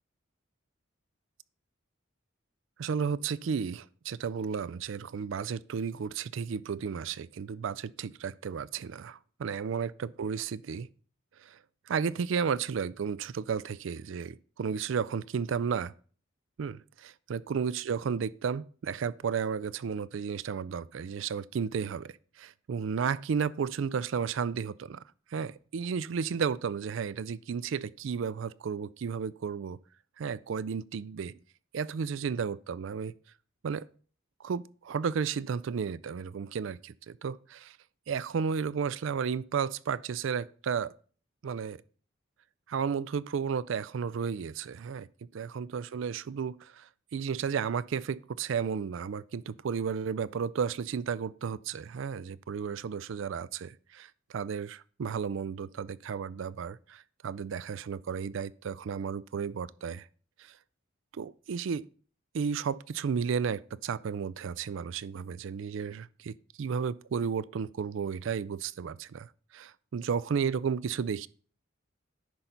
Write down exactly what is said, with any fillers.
আসলে হচ্ছে কি, যেটা বললাম যে এরকম বাজেট তৈরি করছি ঠিকই প্রতি মাসে, কিন্তু বাজেট ঠিক রাখতে পারছি না। মানে এমন একটা পরিস্থিতি, আগে থেকেই আমার ছিল একদম ছোটকাল থেকে যে কোনো কিছু যখন কিনতাম না, হুম? মানে কোনো কিছু যখন দেখতাম, দেখার পরে আমার কাছে মনে হতো এই জিনিসটা আমার দরকার। এই জিনিসটা আমার কিনতেই হবে। এবং না কিনা পর্যন্ত আসলে আমার শান্তি হতো না। হ্যাঁ? এই জিনিসগুলো চিন্তা করতাম না যে হ্যাঁ, এটা যে কিনছি এটা কি ব্যবহার করব, কিভাবে করব, হ্যাঁ? কয়দিন টিকবে? এত কিছু চিন্তা করতাম না। আমি মানে খুব হঠকারী সিদ্ধান্ত নিয়ে নিতাম এরকম কেনার ক্ষেত্রে। তো এখনো এরকম আসলে আমার impulse purchase এর একটা মানে আমার মধ্যে ওই প্রবণতা এখনো রয়ে গিয়েছে। হ্যাঁ? কিন্তু এখন তো আসলে শুধু এই জিনিসটা যে আমাকে এফেক্ট করছে এমন না। আমার কিন্তু পরিবারের ব্যাপারেও তো আসলে চিন্তা করতে হচ্ছে। হ্যাঁ? যে পরিবারের সদস্য যারা আছে তাদের ভালো-মন্দ, তাদের খাবার-দাবার, তাদের দেখাশোনা করা এই দায়িত্ব এখন আমার উপরেই বর্তায়। তো এই যে এই সবকিছু মিলিয়ে না একটা চাপের মধ্যে আছি মানসিকভাবে যে নিজেরকে কিভাবে পরিবর্তন করব এটাই বুঝতে পারছি না। যখনই এরকম কিছু দেখি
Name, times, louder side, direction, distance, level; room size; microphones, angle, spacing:
voice 1, 2.8-10.9 11.4-11.6 11.9-15.9 16.6-25.0 25.3-29.8 30.2-31.4 31.7-33.1 33.6-33.8 34.4-37.8 38.1-40.9 41.4-41.8 42.7-45.1 45.3-60.1 60.4-60.6 61.1-61.9 62.3-71.3, right 6 dB, 70° right, 0.4 m, -33 dB
10.5 x 3.9 x 5.6 m
head